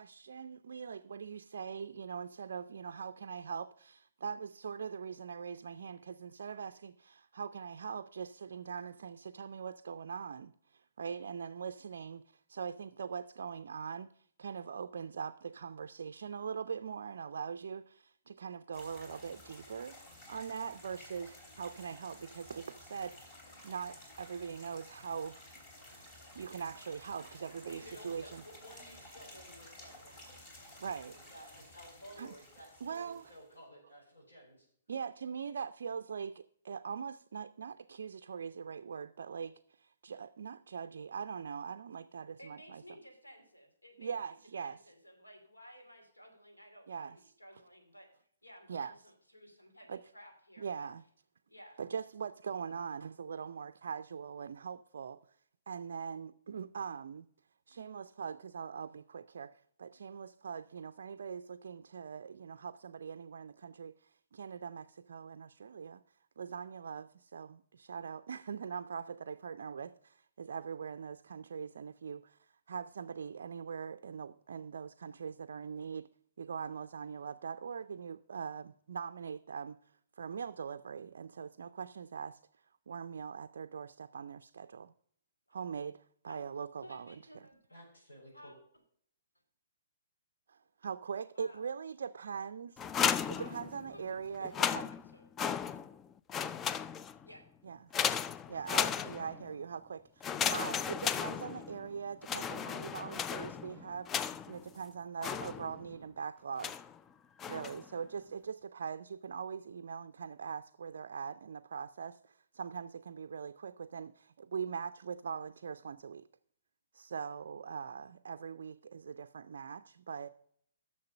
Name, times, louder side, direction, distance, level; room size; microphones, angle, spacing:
voice 1, 0.0-12.2 12.5-23.3 23.6-25.4 26.0-26.1 26.4-28.4 30.8-31.2 32.2-32.3 32.8-33.3 34.9-42.8 44.0-44.8 46.9-47.2 48.7-48.9 49.9-50.0 50.6-51.0 51.8-55.2 55.7-57.3 57.7-66.0 66.4-76.1 76.4-79.8 80.2-82.4 82.9-84.9 85.5-87.5 90.5-92.8 93.3-94.9 97.6-97.9 98.5-106.7 107.5-116.2 116.9-120.3, right 6 dB, 65° right, 0.4 m, -42 dB
sound 1, 18.7-33.5, left 1 dB, 35° left, 3.0 m, -54 dB
voice 2, 27.6-30.3 31.1-34.6 87.7-88.6, equal, 75° left, 5.0 m, -54 dB
voice 3, 42.4-48.1 48.4-50.9 51.5-51.8 85.5-85.6 86.2-86.4 86.8-87.8 88.3-88.6 90.6-90.7 91.3-91.7 93.2-93.6 93.9-94.5 95.1-95.3 97.2-97.4, equal, 90° left, 2.6 m, -55 dB
sound 2, 92.8-94.0 94.4-96.0 96.3-97.3 97.9-99.5 100.2-101.9 102.2-104.6 105.2-105.9 106.6-107.0 107.4-107.9, left 7 dB, 20° left, 0.3 m, -35 dB
10.5 x 6.6 x 5.4 m
figure-of-eight pair, 120°, 0 cm